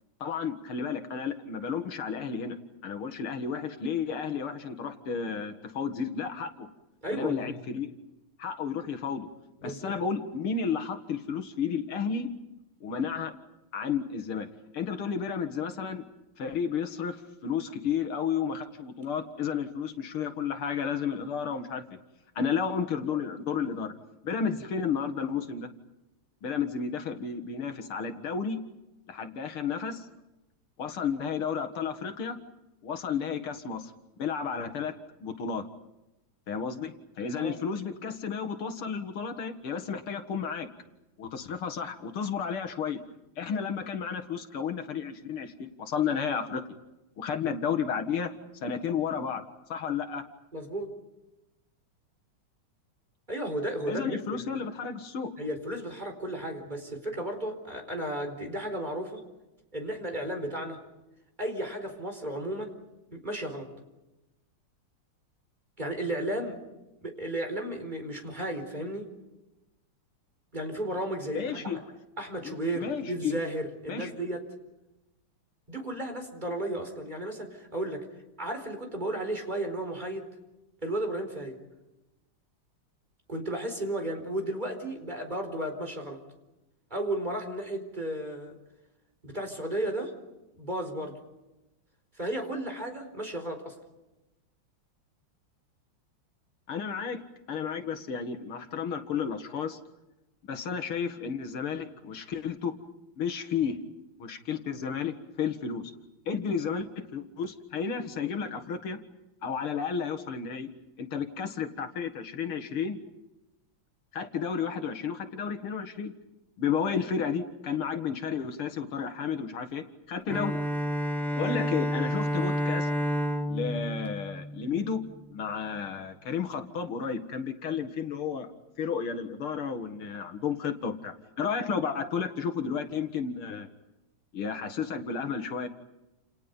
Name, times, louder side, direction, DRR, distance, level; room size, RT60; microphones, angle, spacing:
voice 1, 0.2-6.7 7.1-7.9 8.4-9.3 9.6-12.3 12.8-13.3 13.7-14.5 14.7-16.0 16.4-22.0 22.4-23.9 24.2-25.7 26.4-28.6 29.1-30.1 30.8-32.4 32.8-33.9 34.2-34.9 35.2-35.6 36.5-40.7 41.2-43.0 43.4-46.6 47.2-49.4 49.7-50.2 53.9-55.3 71.3-71.8 72.4-73.3 73.9-74.1 96.7-97.2 97.5-99.8 100.5-102.7 103.2-103.8 104.2-105.9 106.3-109.0 109.4-110.7 111.0-113.0 114.1-116.1 116.6-120.6 121.4-122.9 123.5-125.0 125.3-128.5 128.8-133.7 134.3-135.7, left 6 dB, 85° left, 7 dB, 2.7 m, -32 dB
voice 2, 7.0-7.5 9.6-9.9 37.3-37.6 50.5-50.9 53.3-54.4 55.4-59.2 59.7-60.8 61.4-62.8 63.1-63.7 65.8-66.6 67.0-69.1 70.5-71.8 72.2-74.4 75.7-78.0 78.4-80.3 80.8-81.6 83.3-86.2 86.9-88.6 89.2-90.1 90.6-91.2 92.2-93.7 116.8-117.0, right 1 dB, 20° right, 4 dB, 4.6 m, -34 dB
Bowed string instrument, 120.3-125.2, equal, ahead, 1.2 m, -30 dB
29.5 x 29.0 x 5.4 m, 0.99 s
omnidirectional pair, 2.3 m